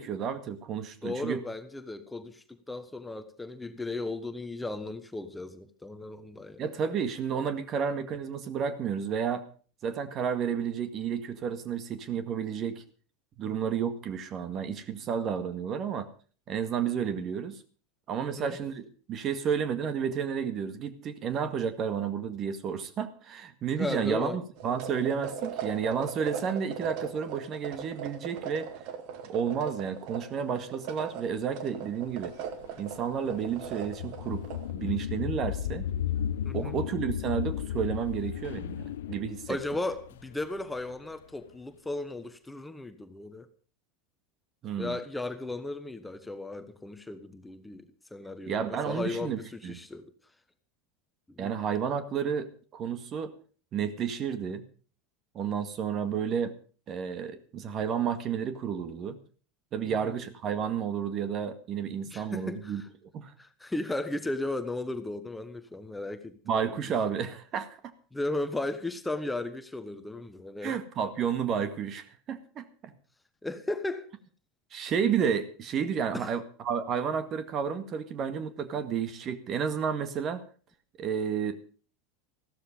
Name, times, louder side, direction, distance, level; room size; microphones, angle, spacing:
voice 1, 0.0-1.4 6.6-9.5 9.8-12.8 13.4-16.1 16.5-17.6 18.1-28.7 29.3-32.3 32.8-34.4 34.7-35.9 36.5-39.6 44.6-45.0 48.5-49.8 51.4-53.3 53.7-54.6 55.3-56.5 56.9-59.2 59.7-62.8 63.1-63.3 66.5-67.7 70.6-72.9 74.7-80.4 81.0-81.6, right 7 dB, 40° right, 1.9 m, -31 dB
voice 2, 1.0-6.6 18.2-18.6 23.8-24.4 36.4-36.8 39.5-43.5 44.8-50.1 51.3-51.5 59.8-60.1 62.1-62.9 63.4-66.7 68.1-70.8 73.4-74.1 76.1-76.3, left 2 dB, 10° left, 1.3 m, -36 dB
sound 1, 24.6-34.7, right 7 dB, 55° right, 2.0 m, -39 dB
sound 2, 32.1-41.1, left 10 dB, 70° left, 0.7 m, -35 dB
15.0 x 13.0 x 5.3 m
figure-of-eight pair, 80°, 0 cm